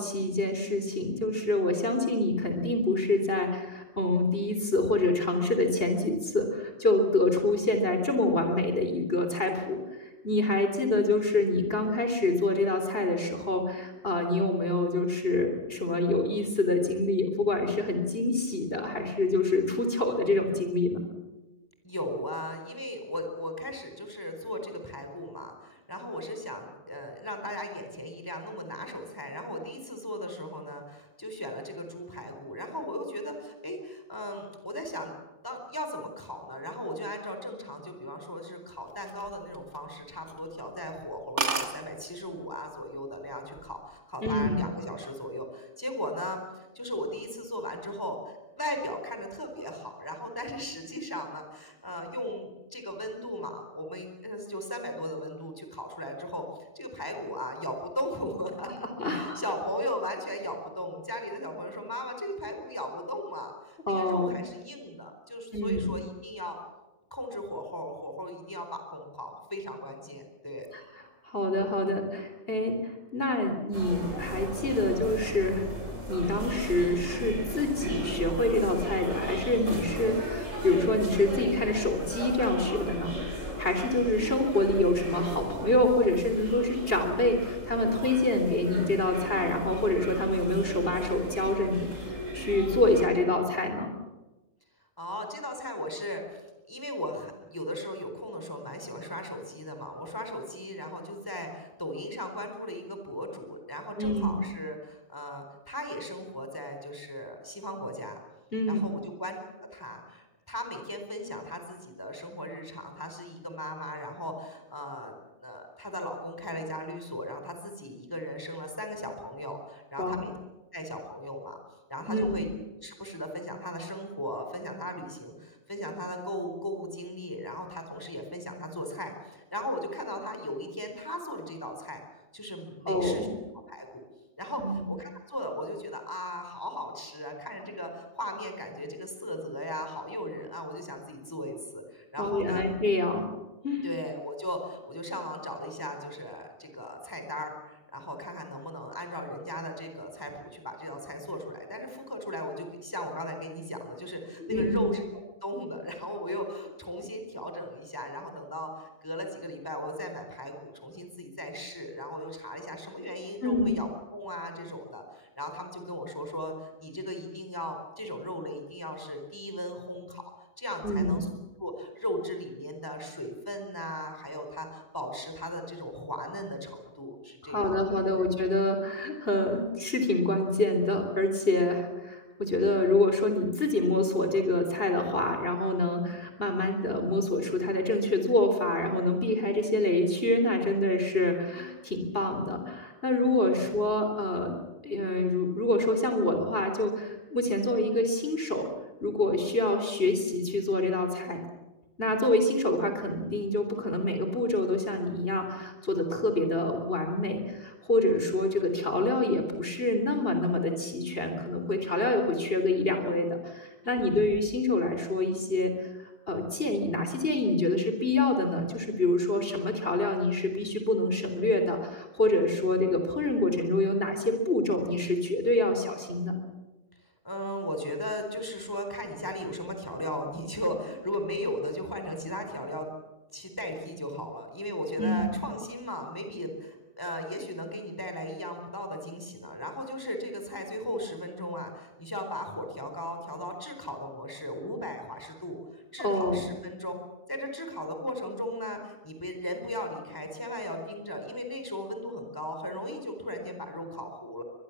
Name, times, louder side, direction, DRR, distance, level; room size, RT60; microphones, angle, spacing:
voice 1, 0.0-21.0 44.2-44.6 59.0-59.4 63.9-64.4 65.5-65.9 71.2-75.7 76.1-93.9 104.0-104.4 108.5-108.9 120.0-120.2 122.1-122.5 132.9-133.4 134.6-134.8 142.2-143.2 143.6-143.9 154.4-154.9 163.4-163.8 170.8-171.3 177.4-194.6 194.8-198.7 199.0-201.4 202.0-226.3 235.0-235.4 246.0-246.4, left 2 dB, 50° left, 6 dB, 3.7 m, -27 dB
voice 2, 21.8-35.1 35.4-56.5 56.7-66.6 67.1-70.7 95.0-108.2 108.7-115.2 115.4-120.3 120.7-121.6 121.9-122.5 122.8-132.0 132.3-133.3 133.7-134.0 134.4-142.6 143.8-155.0 155.4-170.2 170.6-171.3 171.6-177.7 178.1-178.3 193.5-193.7 213.8-214.1 227.2-232.9 233.3-246.9 247.3-254.4, left 1 dB, 15° left, 5 dB, 4.2 m, -37 dB
sound 1, 38.9-39.9 40.3-40.5 40.8-40.9 41.1-41.2 41.4-41.7 42.6-43.0 43.3-43.7, right 4 dB, 65° right, 2.4 m, -31 dB
sound 2, 73.7-93.0, equal, 80° right, 6.4 m, -35 dB
24.0 x 21.0 x 7.3 m, 1.1 s
omnidirectional pair, 1.3 m